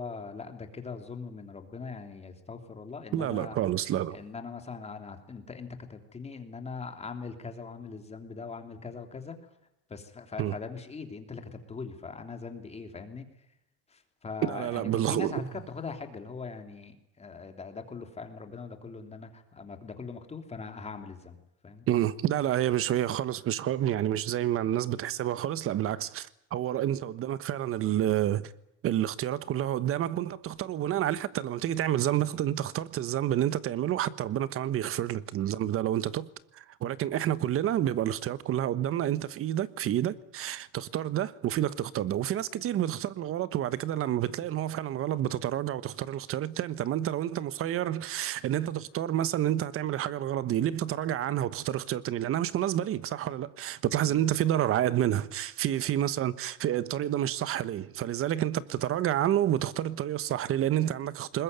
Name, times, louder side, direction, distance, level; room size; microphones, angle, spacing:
voice 1, 0.0-3.6 4.1-9.5 9.9-13.2 13.9-21.8 54.0-54.2, left 4 dB, 20° left, 3.0 m, -41 dB
voice 2, 3.1-4.2 10.4-10.5 14.4-15.4 21.9-28.5 28.8-36.3 36.5-61.4, right 12 dB, 45° right, 1.2 m, -29 dB
21.0 x 21.0 x 9.4 m
cardioid pair, 135°, 31 cm